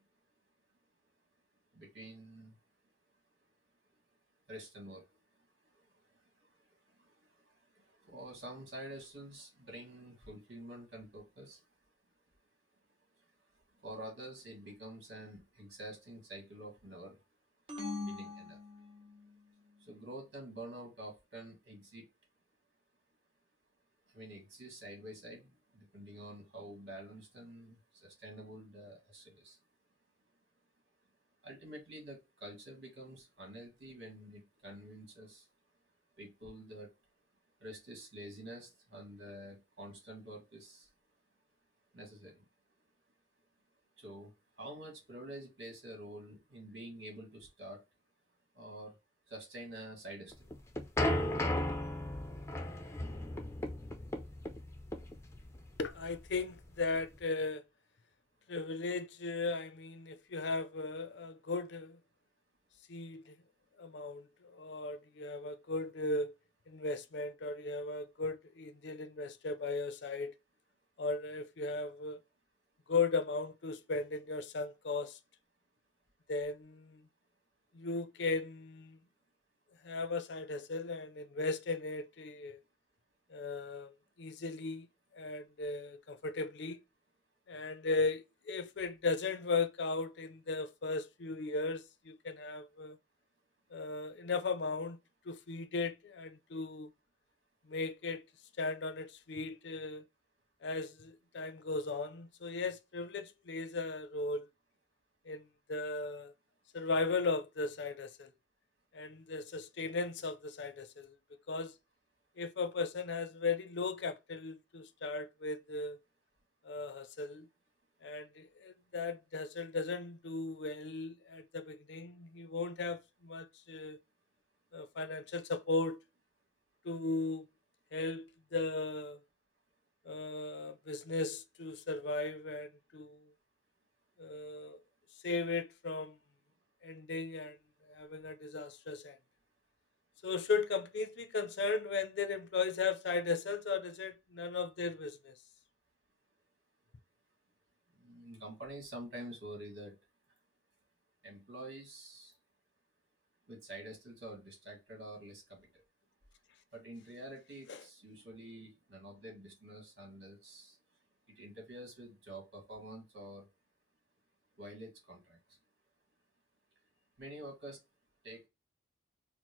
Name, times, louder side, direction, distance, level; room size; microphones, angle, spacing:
voice 1, 1.7-2.5 4.5-5.0 7.8-11.6 13.8-17.2 18.1-18.6 19.8-22.0 24.1-25.5 25.7-29.6 31.4-35.4 36.2-36.9 37.6-40.9 41.9-42.4 44.0-44.3 44.6-47.8 48.6-48.9 49.3-50.3 148.0-149.9 151.2-152.3 153.5-155.7 156.7-160.8 161.4-163.4 164.6-165.4 167.2-167.8 168.2-168.5, right 1 dB, 60° right, 1.9 m, -48 dB
sound 1, 17.7-19.4, left 3 dB, 25° right, 0.7 m, -42 dB
sound 2, 50.3-57.2, left 1 dB, 15° left, 0.4 m, -36 dB
voice 2, 55.8-57.6 58.5-62.0 62.9-63.4 63.8-66.3 66.7-70.3 71.0-72.2 72.9-75.2 76.3-77.1 77.7-79.0 79.8-82.6 83.3-84.9 85.1-86.8 87.5-93.0 93.7-95.0 95.3-96.9 97.6-98.2 98.6-100.1 100.6-104.5 105.3-106.3 106.7-108.3 108.9-111.1 111.5-111.7 112.4-116.0 116.6-117.5 118.0-124.0 124.7-126.0 126.8-127.5 127.9-128.3 128.5-129.2 130.1-133.3 134.2-134.8 135.2-136.2 136.8-137.6 137.8-139.2 140.2-145.4 157.7-157.8, left 3 dB, 65° left, 0.5 m, -37 dB
4.3 x 2.0 x 3.0 m
head